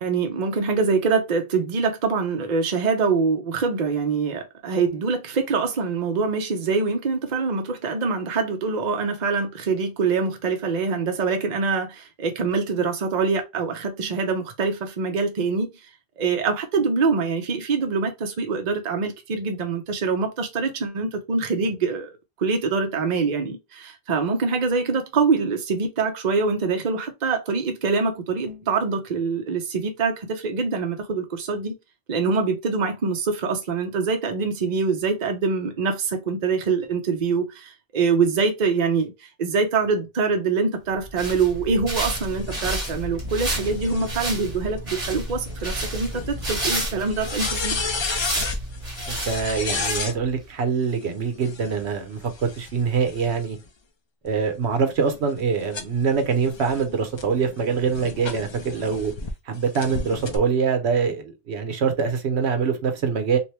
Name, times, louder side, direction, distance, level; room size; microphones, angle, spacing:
voice 1, 0.0-15.7 16.2-22.1 22.4-31.7 32.1-47.8, right 4 dB, 50° right, 0.7 m, -24 dB
sound 1, 40.9-50.4, right 1 dB, 30° right, 1.2 m, -31 dB
sound 2, 42.2-50.2 51.3-53.7 54.3-59.3 59.7-60.4, left 4 dB, 40° left, 0.4 m, -34 dB
voice 2, 49.1-53.6 54.2-59.1 59.5-63.4, right 5 dB, 85° right, 1.0 m, -24 dB
2.8 x 2.6 x 3.2 m
omnidirectional pair, 1.1 m